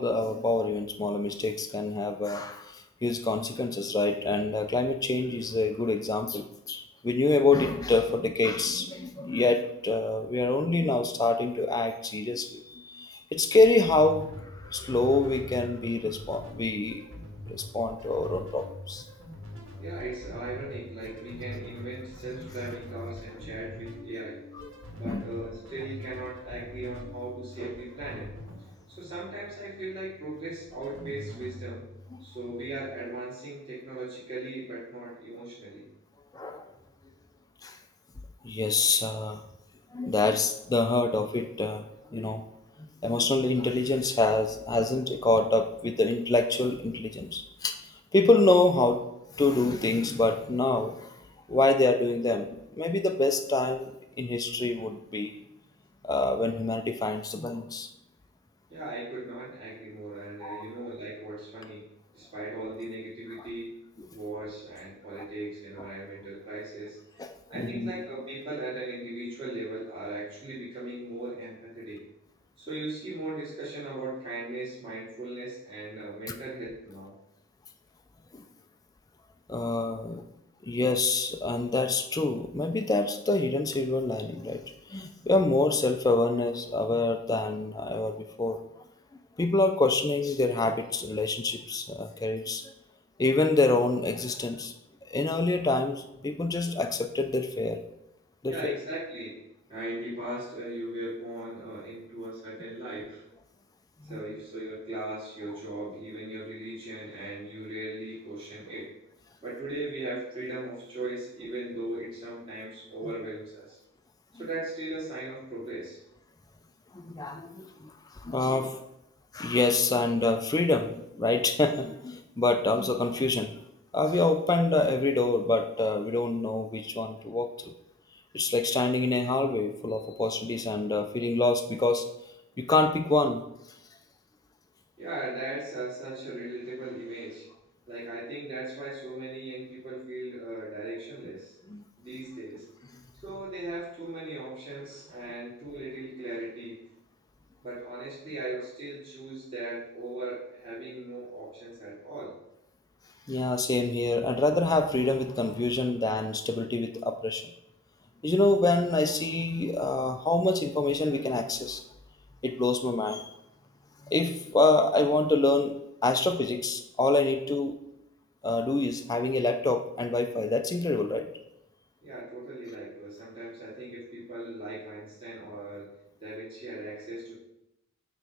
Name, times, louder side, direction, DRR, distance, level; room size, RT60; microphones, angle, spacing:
voice 1, 0.0-17.0 17.5-19.0 24.6-24.7 25.0-25.2 36.3-36.7 37.6-37.8 38.4-39.4 39.9-42.4 42.8-51.1 51.5-53.9 54.2-55.3 56.0-57.9 60.4-60.6 64.0-64.1 65.1-65.2 65.8-65.9 67.2-67.3 67.5-67.9 78.3-78.4 79.5-80.2 80.6-84.6 84.9-88.6 89.4-92.7 93.2-94.7 95.1-97.8 98.4-98.7 104.0-104.2 116.9-117.9 118.2-118.8 119.3-123.5 123.9-127.7 128.3-132.1 132.6-133.4 141.7-141.9 153.3-157.4 158.2-161.8 162.4-163.3 164.1-165.7 166.0-167.8 168.4-171.3, left 2 dB, 20° left, 8 dB, 0.4 m, -26 dB
sound 1, 13.5-33.0, left 1 dB, 75° right, 1.9 m, -44 dB
voice 2, 19.8-24.4 24.9-28.3 29.0-31.8 32.2-35.9 38.9-39.1 58.7-61.8 62.1-63.7 64.1-67.0 67.5-72.0 72.6-77.1 98.5-99.4 99.7-103.2 104.0-108.9 109.4-113.8 114.4-116.0 135.0-137.5 137.9-141.5 142.0-142.6 143.2-146.8 147.6-152.3 172.0-175.9 176.2-177.4, right 2 dB, 25° right, -10 dB, 2.4 m, -38 dB
8.7 x 3.1 x 4.9 m, 0.83 s
head